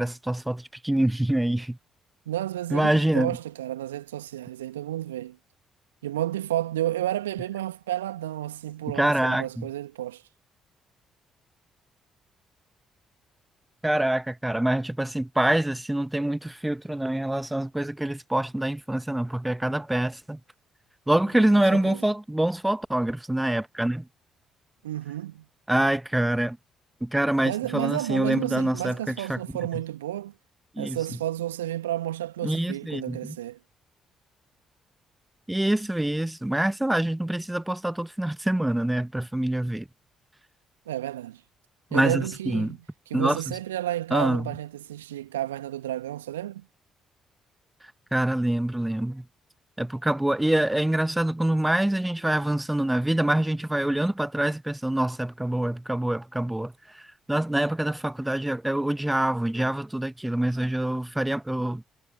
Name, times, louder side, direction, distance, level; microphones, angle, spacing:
voice 1, 0.0-1.8 2.7-3.4 8.9-9.7 13.8-20.4 21.1-24.1 25.7-26.6 27.0-29.4 30.7-31.2 32.4-33.4 35.5-39.9 41.9-42.8 43.1-43.6 44.1-44.5 48.1-49.2 49.8-61.8, right 1 dB, 10° right, 1.2 m, -25 dB
voice 2, 2.2-5.4 6.0-10.2 21.4-21.5 21.7-22.0 24.8-25.4 27.4-30.3 30.8-33.6 40.9-41.4 41.9-42.8 43.1-46.6, right 13 dB, 80° right, 1.6 m, -31 dB
figure-of-eight pair, 45°, 0 cm